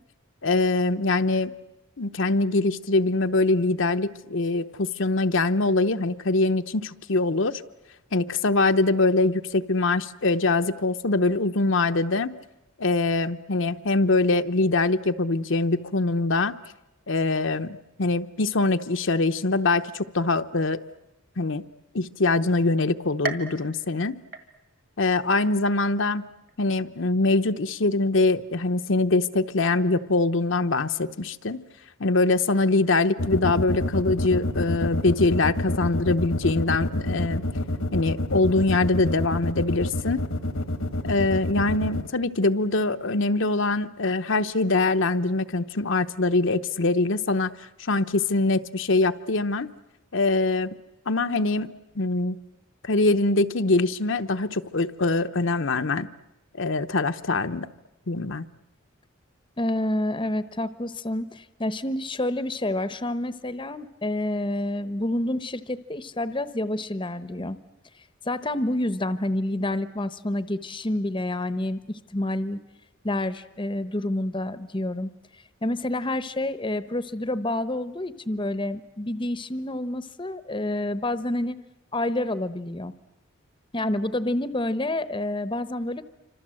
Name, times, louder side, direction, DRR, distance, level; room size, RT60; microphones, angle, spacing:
voice 1, 0.4-1.5 2.0-7.6 8.1-12.3 12.8-16.5 17.1-20.8 21.4-21.6 21.9-24.2 25.0-26.3 26.6-31.6 32.0-37.4 37.9-40.2 41.1-47.5 47.8-49.7 50.1-50.7 51.1-52.4 52.8-56.1 56.5-57.7 58.1-58.5, left 3 dB, 60° left, 8 dB, 0.9 m, -23 dB
sound 1, 23.2-24.9 25.4-26.0 26.5-26.6 27.6-27.7, right 3 dB, 45° right, 1.9 m, -36 dB
sound 2, 33.2-42.1, left 1 dB, 80° left, 1.5 m, -27 dB
voice 2, 59.6-67.6 68.2-72.6 73.0-75.1 75.6-81.6 81.9-82.9 83.7-86.0, left 1 dB, 25° left, 12 dB, 0.9 m, -28 dB
27.5 x 26.0 x 7.7 m, 0.96 s
head